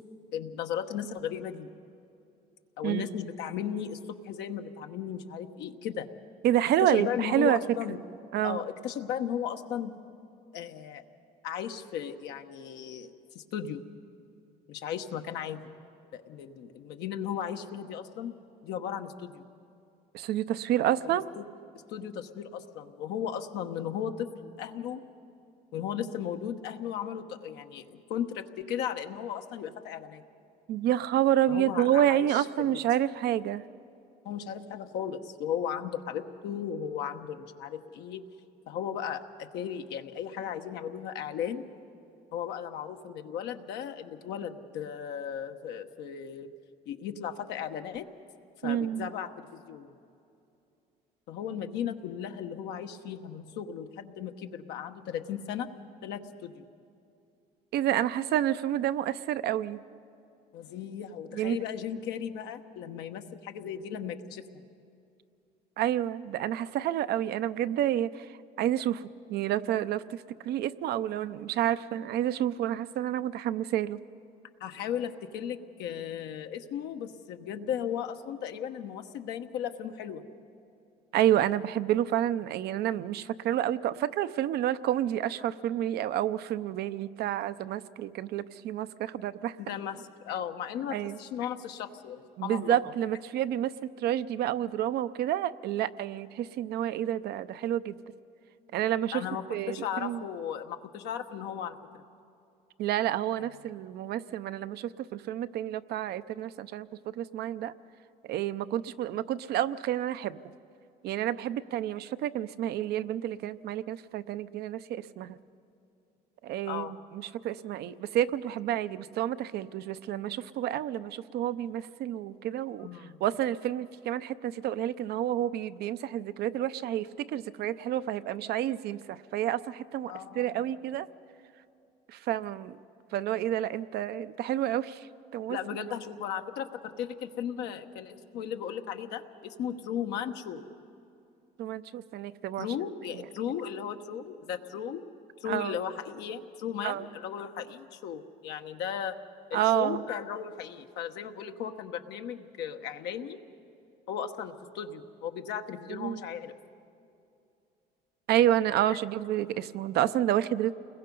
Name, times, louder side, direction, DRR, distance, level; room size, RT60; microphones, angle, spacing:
voice 1, 0.3-1.7 2.8-6.1 6.8-8.0 8.4-9.9 10.5-11.0 11.4-13.8 14.7-15.7 16.1-18.3 18.6-19.4 21.1-21.4 21.9-25.1 25.7-30.2 31.5-32.8 34.2-38.2 38.7-41.7 42.3-46.5 46.9-48.1 48.6-49.9 51.3-55.7 56.0-56.6 60.5-64.5 74.6-80.2 89.6-92.8 99.1-101.8 116.6-116.9 122.8-123.2 130.1-130.4 135.5-140.6 142.6-145.0 145.4-149.1 149.5-153.4 154.1-156.6, left 9 dB, 85° left, 5 dB, 1.1 m, -36 dB
voice 2, 6.4-7.6 8.3-8.6 20.1-21.2 30.7-33.6 48.6-49.1 57.7-59.8 61.3-61.6 65.8-74.0 81.1-89.6 90.9-91.2 92.4-97.9 98.7-99.2 99.5-100.2 102.8-107.7 108.2-110.4 111.0-115.4 116.4-131.1 132.1-132.8 133.1-135.6 141.6-142.7 143.1-143.2 145.4-145.8 146.8-147.1 149.5-150.0 155.9-156.2 158.3-160.7, right 12 dB, 70° right, 14 dB, 0.6 m, -29 dB
29.5 x 21.0 x 5.4 m, 2.6 s
cardioid pair, 110°, 17 cm